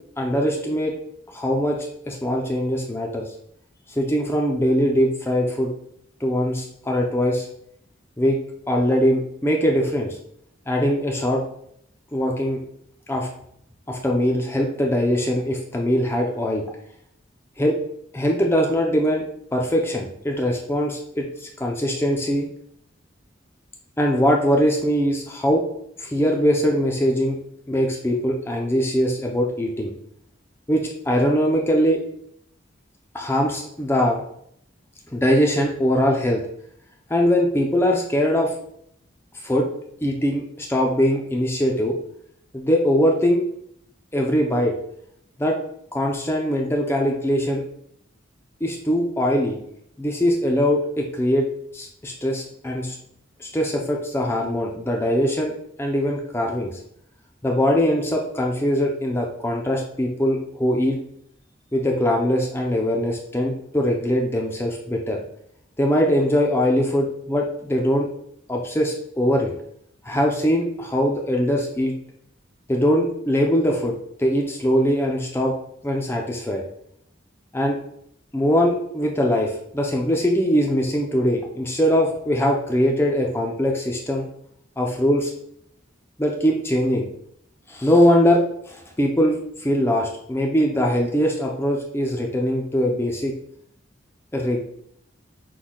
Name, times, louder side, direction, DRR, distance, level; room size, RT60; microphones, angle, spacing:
voice 1, 0.2-0.9 1.3-1.8 2.0-3.3 3.9-5.7 6.2-7.5 8.2-8.4 8.7-10.2 10.7-11.4 12.1-12.6 13.1-13.3 13.9-16.6 17.6-17.8 18.1-19.2 19.5-22.5 24.0-25.6 26.0-27.4 27.7-29.9 30.7-32.0 33.1-34.2 35.1-36.4 37.1-38.5 39.3-39.7 40.0-42.0 42.5-43.4 44.1-44.7 45.4-45.6 45.9-47.6 48.6-49.6 50.0-51.5 51.7-53.0 53.4-55.5 55.8-56.7 57.4-61.0 61.7-65.2 65.8-68.1 68.5-69.5 70.0-71.9 72.7-73.9 74.2-75.5 75.8-76.6 77.5-77.8 78.3-84.3 84.8-85.3 86.2-87.0 87.7-93.3 94.3-94.6, equal, 10° left, 0 dB, 0.4 m, -21 dB
6.1 x 2.2 x 3.7 m, 0.70 s
head